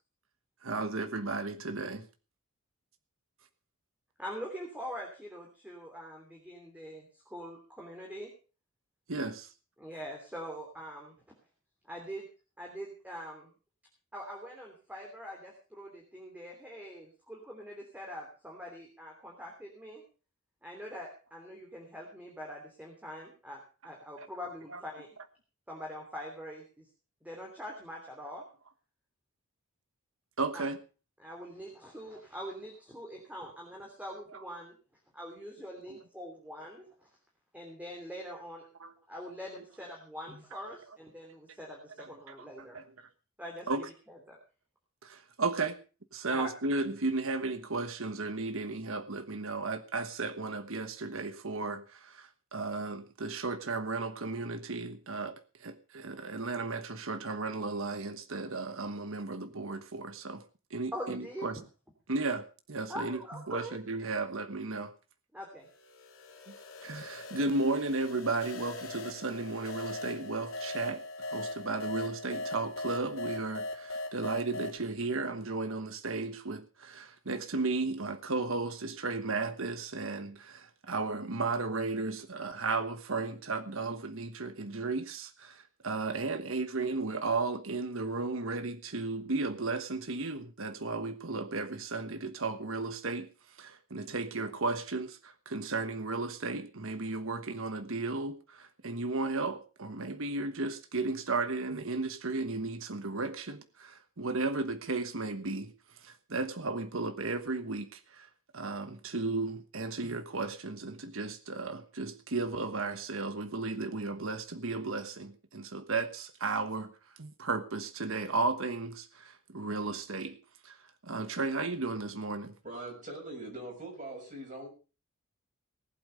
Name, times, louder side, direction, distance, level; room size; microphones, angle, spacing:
voice 1, 0.6-2.1 9.1-9.5 24.7-24.8 30.4-30.8 38.8-38.9 42.0-42.1 42.4-42.5 42.7-42.8 43.7-43.8 45.0-45.7 46.1-60.4 60.7-61.6 62.1-64.9 66.5-66.6 66.8-93.3 93.6-105.7 106.0-108.3 108.5-116.9 117.2-120.4 120.6-120.8 121.0-122.5, right 3 dB, 70° right, 1.3 m, -34 dB
voice 2, 4.2-8.3 9.8-11.1 11.9-12.3 12.6-13.5 14.1-20.0 20.6-25.1 25.7-26.9 27.2-28.4 30.5-30.6 31.2-34.7 35.1-37.1 37.5-38.7 39.1-42.8 43.4-44.4 46.2-46.5 60.9-61.5 62.9-63.8 65.3-65.7, equal, 5° right, 3.1 m, -43 dB
sound 1, 65.7-74.8, left 2 dB, 65° left, 3.4 m, -40 dB
voice 3, 122.6-124.7, right 2 dB, 35° right, 6.7 m, -42 dB
19.0 x 8.4 x 5.5 m
head